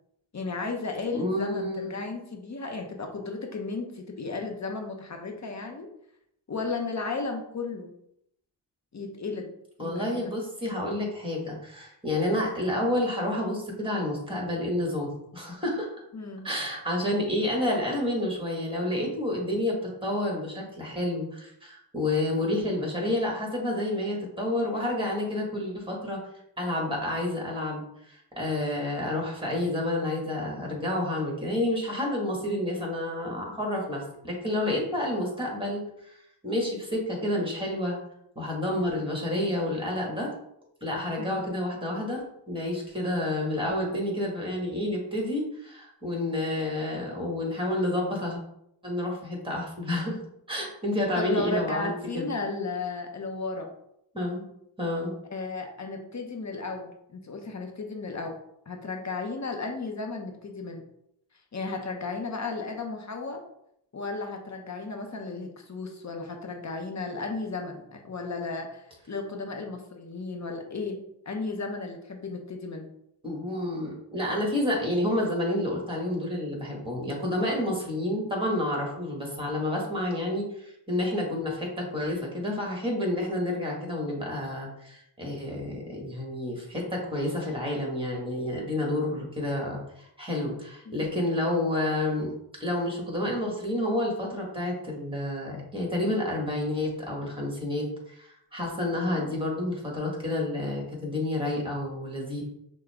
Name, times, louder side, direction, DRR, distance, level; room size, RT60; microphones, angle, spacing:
voice 1, 0.3-5.9 6.5-7.9 8.9-9.5 9.8-10.2 16.1-16.5 41.2-41.5 51.2-53.7 55.3-58.4 58.7-60.9 61.5-63.4 63.9-72.9 90.9-91.1, left 3 dB, 40° left, 4 dB, 0.7 m, -34 dB
voice 2, 1.1-2.0 9.8-15.9 16.4-26.2 26.6-27.8 28.1-36.2 36.4-38.0 38.3-40.3 40.8-48.4 48.8-50.2 50.5-52.3 54.1-54.4 54.8-55.1 73.2-92.3 92.6-102.4, left 1 dB, 10° right, -1 dB, 1.7 m, -29 dB
5.7 x 2.2 x 3.5 m, 0.76 s
cardioid pair, 65°, 44 cm